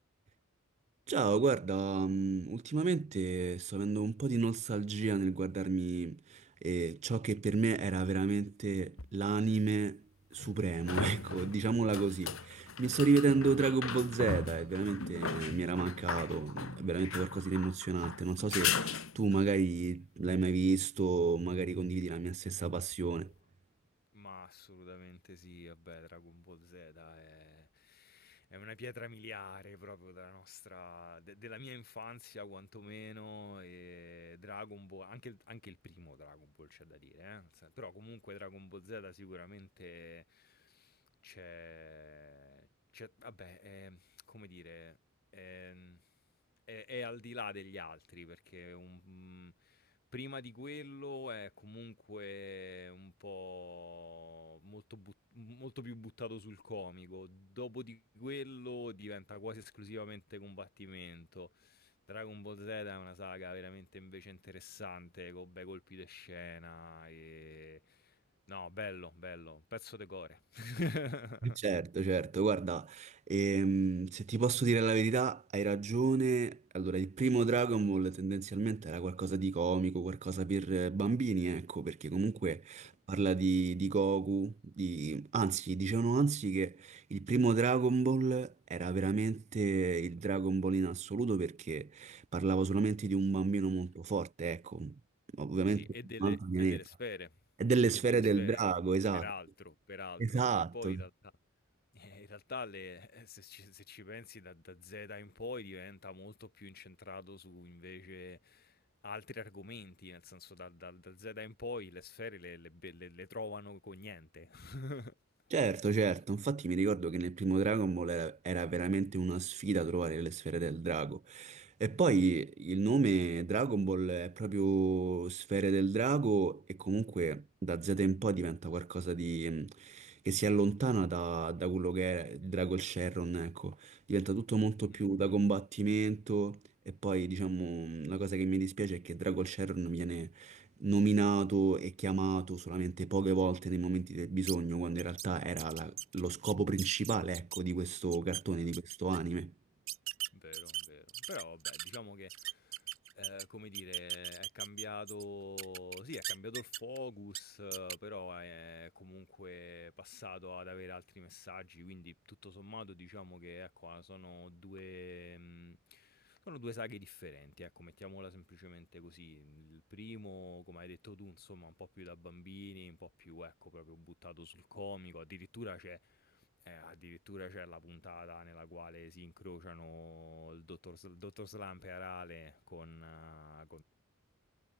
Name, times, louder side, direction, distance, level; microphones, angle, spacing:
voice 1, 1.1-10.0 10.3-23.3 71.6-94.9 95.4-95.9 96.2-96.8 97.6-99.2 100.2-101.0 115.5-136.6 136.9-149.5, right 4 dB, 35° right, 0.3 m, -32 dB
sound 1, 9.0-9.1 10.4-19.5 22.9-23.0, left 5 dB, 75° left, 2.6 m, -38 dB
voice 2, 24.1-42.7 42.9-45.0 45.3-46.0 46.7-68.2 68.5-71.6 95.7-97.3 97.9-98.6 99.1-100.5 100.7-101.1 101.9-115.1 134.9-135.0 148.6-148.7 150.3-152.9 153.2-183.8, left 3 dB, 45° left, 2.3 m, -47 dB
sound 2, 144.5-144.6 145.0-145.3 145.6-147.6 148.0-148.4 148.7-149.2 149.9-152.0 152.3-153.4 153.7-155.2 155.6-157.0 157.3-157.4 157.7-158.0, right 15 dB, 70° right, 1.0 m, -40 dB
head